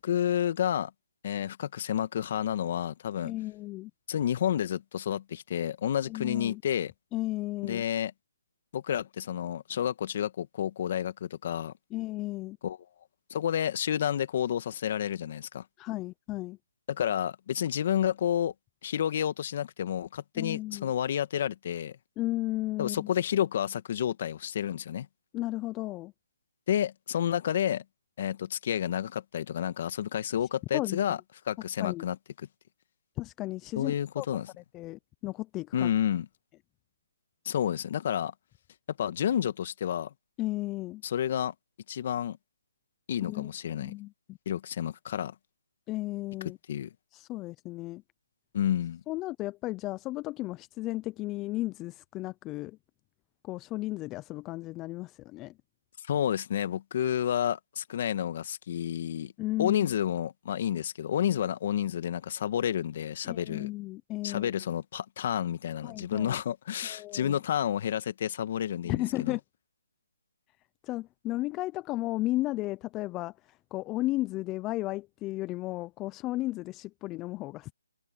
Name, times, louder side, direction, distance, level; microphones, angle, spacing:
voice 1, 0.0-0.9 1.2-3.3 4.1-6.9 7.6-8.1 8.7-11.7 12.6-12.8 13.3-15.6 16.9-18.5 18.8-22.0 22.8-25.1 26.7-27.8 28.2-31.2 31.5-32.2 33.7-34.5 35.7-36.3 37.4-38.3 39.0-40.1 41.0-41.5 41.9-42.4 43.1-43.9 44.4-45.3 46.7-46.9 48.5-49.0 56.1-59.3 59.6-63.7 64.2-69.4, left 10 dB, 40° left, 1.7 m, -30 dB
voice 2, 3.2-3.9 6.1-6.6 7.1-7.8 11.9-12.6 15.8-16.6 20.4-20.9 22.2-23.1 25.3-26.1 30.4-31.0 31.8-32.0 33.2-34.3 34.7-35.9 40.4-41.0 43.3-44.4 45.9-46.6 47.1-48.0 49.1-52.8 53.4-55.5 59.4-59.9 63.2-64.5 65.8-66.4 66.8-67.4 68.9-69.4 70.8-77.7, left 18 dB, 15° left, 0.4 m, -34 dB
hypercardioid pair, 160°, 0 cm